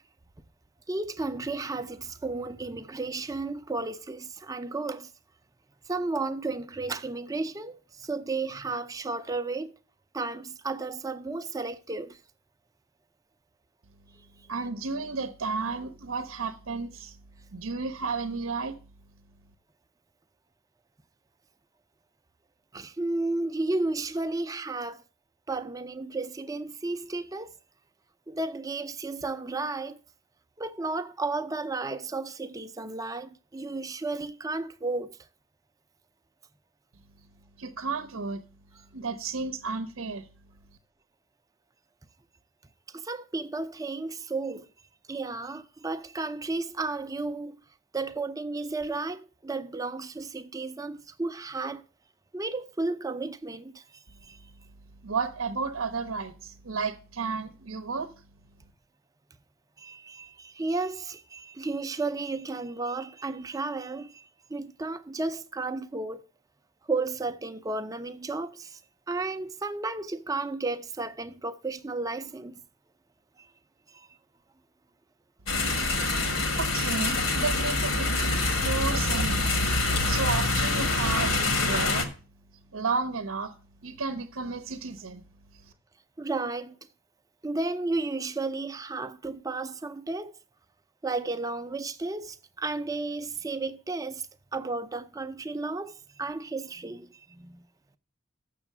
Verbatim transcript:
Each country has its own immigration policies and goals. Some want to encourage immigration, so they have shorter wait times, others are more selective. And during that time, what happens? Do you have any right? Hmm, you usually have permanent residency status that gives you some rights, but not all the rights of citizen. Like you usually can't vote. You can't vote. That seems unfair. Some people think so. Yeah, but countries argue that voting is a right that belongs to citizens who had made a full commitment. What about other rights? Like, can you work? Yes, usually you can work and travel. You can't, just can't vote, hold certain government jobs, and sometimes you can't get certain professional license. Okay, that makes a bit more sense. So after you have lived long enough, you can become a citizen. Right. Then you usually have to pass some tests like a language test and a civic test about the country laws and history.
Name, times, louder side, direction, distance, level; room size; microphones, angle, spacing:
voice 1, 0.9-5.1 5.9-9.7 10.1-12.2 14.4-14.5 22.7-25.0 25.5-27.5 28.3-30.0 30.6-35.2 42.9-44.7 45.1-47.6 47.9-51.8 52.3-54.4 59.8-66.2 66.9-68.8 69.1-72.6 73.4-73.5 73.9-74.1 86.2-86.8 87.4-90.3 91.0-97.6, right 3 dB, 15° right, 0.5 m, -33 dB
voice 2, 14.5-17.2 17.5-18.8 37.6-38.4 38.9-40.3 55.0-58.1 76.6-78.3 78.6-79.6 80.0-82.1 82.7-83.5 83.8-85.2, right 4 dB, 80° right, 0.7 m, -32 dB
sound 1, 75.5-82.0, left 2 dB, 70° left, 1.5 m, -26 dB
7.0 x 6.5 x 7.2 m
head